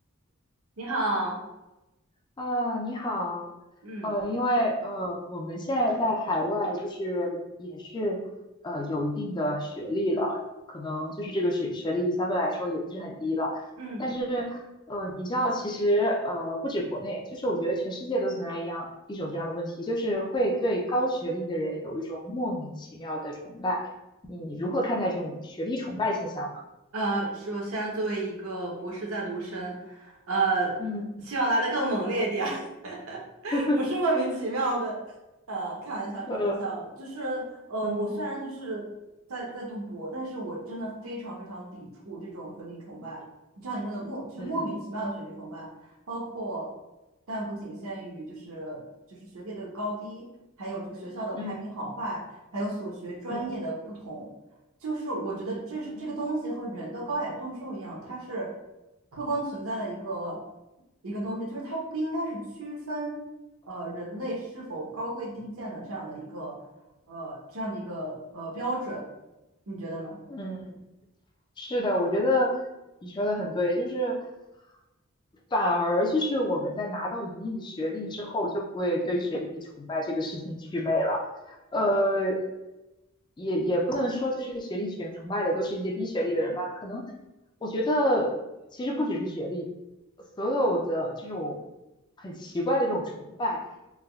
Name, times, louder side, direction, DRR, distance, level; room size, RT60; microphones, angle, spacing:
voice 1, 0.8-1.4 3.8-4.1 13.8-14.1 26.9-30.8 31.2-35.0 35.5-37.4 37.7-38.9 39.3-43.2 43.6-45.7 46.1-46.7 47.3-48.8 49.1-50.3 50.6-52.2 52.5-54.3 54.8-58.5 59.1-60.4 61.0-63.2 63.7-66.6 67.1-69.0 69.7-70.2, right 2 dB, 80° right, -2 dB, 0.8 m, -32 dB
voice 2, 2.4-3.5 4.0-8.2 8.6-10.4 10.7-13.6 14.0-14.6 14.9-23.8 24.3-26.6 30.8-31.1 33.5-33.8 36.3-36.6 37.8-38.2 44.4-44.6 51.3-51.6 53.3-53.4 55.8-56.0 70.3-70.8 71.6-72.6 73.0-74.2 75.5-81.2 81.7-82.4 83.4-87.1 87.6-88.3 88.7-89.7 90.4-91.6 92.2-93.6, equal, 20° left, 0 dB, 0.3 m, -28 dB
3.3 x 2.2 x 2.3 m, 0.97 s
head